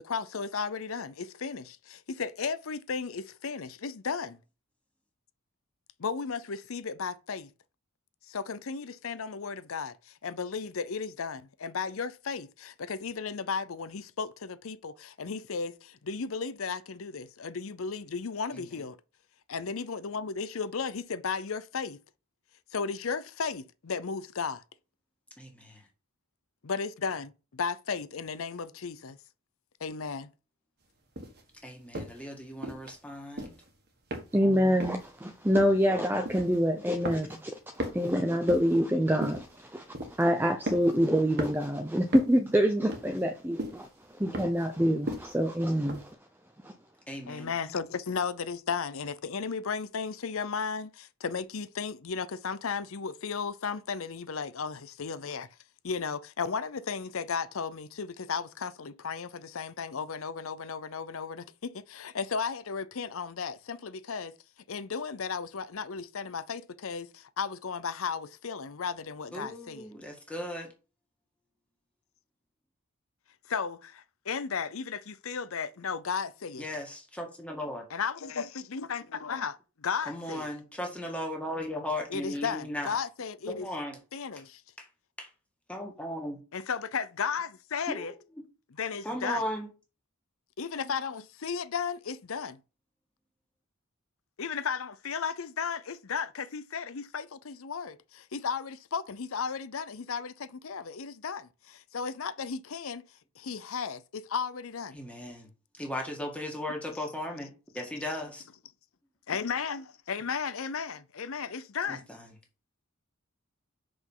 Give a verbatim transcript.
cross, so it's already done. It's finished. He said, everything is finished. It's done. But we must receive it by faith. So continue to stand on the word of God and believe that it is done. And by your faith, because even in the Bible, when he spoke to the people and he says, do you believe that I can do this? Or do you believe, do you want to be healed? And then even with the one with the issue of blood, he said, by your faith. So it is your faith that moves God. Amen. But it's done by faith in the name of Jesus. Amen. Amen. Aaliyah, do you want to respond? Amen. No, yeah, God can do it. Amen. Amen. I believe in God. I absolutely believe in God. There's nothing that he, he cannot do. So, amen. Amen. Amen. So just know that it's done. And if the enemy brings things to your mind to make you think, you know, because sometimes you would feel something and you'd be like, oh, it's still there. You know, and one of the things that God told me too, because I was constantly praying for the same thing over and over and over and over and over and over and again. And so I had to repent on that simply because in doing that, I was not really standing my faith because I was going by how I was feeling rather than what Ooh, God said. That's good. So in that, even if you feel that, no, God said. Yes, trust in the Lord. And I was yes. going to speak these things out loud. God Come said. on, trust in the Lord with all of your heart. It is done. Not. God said it Come is on. finished. Come on. And so because God said it, then it's Come done. On. Even if I don't see it done, it's done. Even if I don't feel like it's done, it's done. Because he said it. He's faithful to his word. He's already spoken. He's already done it. He's already taken care of it. It is done. So it's not that he can. He has. It's already done. Amen. He watches over his word to perform it. Yes, he does. Amen. Amen. Amen. Amen. It's done. It's done.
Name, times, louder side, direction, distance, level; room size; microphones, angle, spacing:
voice 1, 0.0-4.4 6.0-7.5 8.3-19.0 19.5-22.0 22.7-24.6 26.6-29.2 29.8-30.3 47.3-55.5 55.8-64.3 64.7-69.9 73.5-76.7 77.9-80.5 82.1-83.7 84.1-84.6 86.5-88.2 88.7-89.4 90.6-92.6 94.4-103.1 103.4-105.0 109.3-112.1, left 5 dB, 70° left, 0.6 m, -35 dB
voice 2, 25.4-25.8 31.6-33.5 47.1-47.7 69.3-70.7 76.6-77.8 80.1-82.9 83.5-84.0 84.8-84.9 85.2-85.3 85.7-86.4 87.9-88.0 89.0-89.7 104.9-105.5 105.8-108.4 111.9-112.3, left 1 dB, 5° left, 1.8 m, -37 dB
sound 1, 31.2-31.4 31.9-32.2 32.6-33.0 33.3-33.7 34.1-34.5 34.8-35.1 35.6-35.9 36.3-36.7 37.1-37.5 37.8-38.8 39.2-39.6 39.9-40.2 40.7-41.0 41.4-41.7 42.1-42.4 42.9-43.3 43.6-43.9 44.3-44.7 45.1-45.4 45.9-46.0, right 1 dB, 45° right, 1.6 m, -37 dB
voice 3, 34.3-43.9 44.2-46.2 46.6-46.7, equal, 10° right, 0.5 m, -26 dB
5.9 x 5.2 x 5.6 m
head